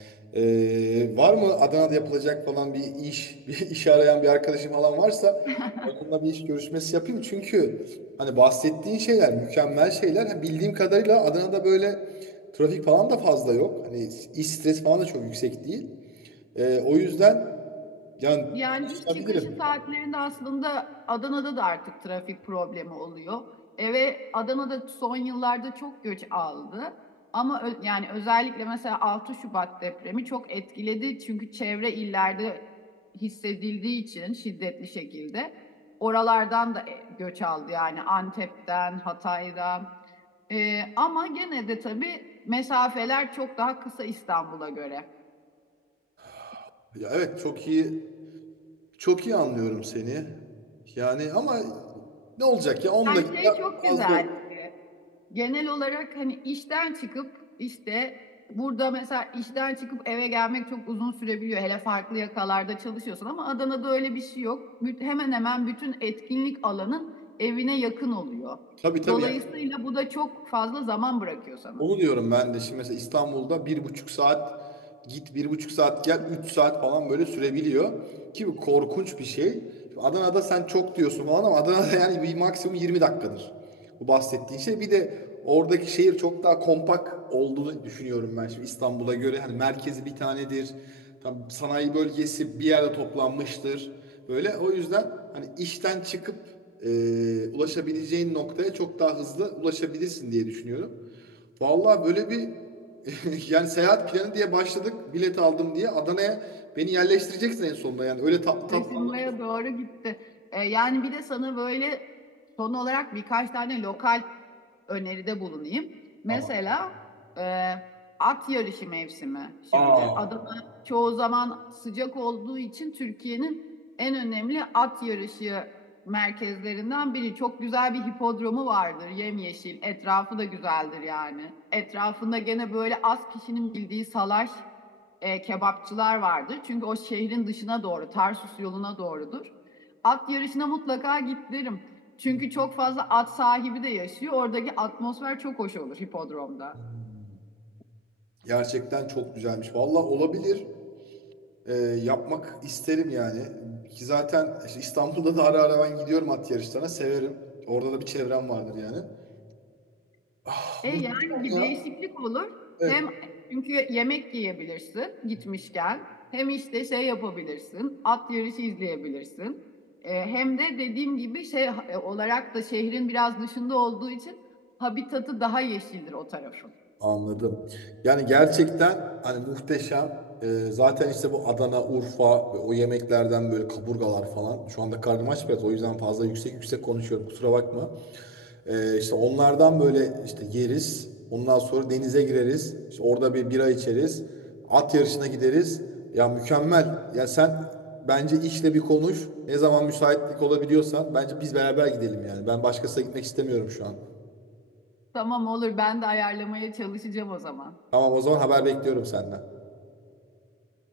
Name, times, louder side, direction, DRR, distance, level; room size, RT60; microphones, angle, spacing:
voice 1, 0.3-5.4 5.8-7.7 8.2-12.0 12.6-15.8 16.6-17.4 18.2-18.5 19.1-19.5 46.2-46.7 46.9-47.9 49.0-50.3 51.0-52.0 52.4-53.5 53.8-54.2 68.8-69.3 71.8-74.4 75.1-78.0 78.3-79.6 80.0-83.4 84.0-85.1 85.4-90.7 91.2-93.9 94.3-96.4 96.8-100.9 101.6-102.5 103.0-106.4 106.8-109.1 116.3-116.5 119.7-120.2 146.7-147.3 148.4-150.6 151.7-157.3 157.7-159.1 160.5-161.0 161.3-161.7 162.8-162.9 177.0-180.1 180.4-188.3 188.7-191.0 191.3-192.7 193.0-194.2 194.7-195.8 196.1-197.6 198.0-204.0 207.9-209.4, right 3 dB, 60° right, 9 dB, 0.9 m, -24 dB
voice 2, 5.5-5.9 18.5-23.5 23.8-26.9 27.3-32.6 33.2-35.5 36.0-39.9 40.5-45.1 53.1-54.7 55.3-57.3 57.6-58.1 58.5-67.1 67.4-68.6 69.1-71.8 108.7-112.0 112.6-114.2 114.9-115.9 116.2-116.9 117.4-117.8 118.2-121.6 121.8-123.6 124.0-125.7 126.1-134.6 135.2-139.5 140.0-141.8 142.2-146.8 160.8-162.5 162.9-163.1 163.5-166.1 166.3-169.6 170.0-174.4 174.8-176.7 205.1-207.8, left 2 dB, 20° left, 11 dB, 0.6 m, -29 dB
29.0 x 24.5 x 7.5 m, 2.5 s
head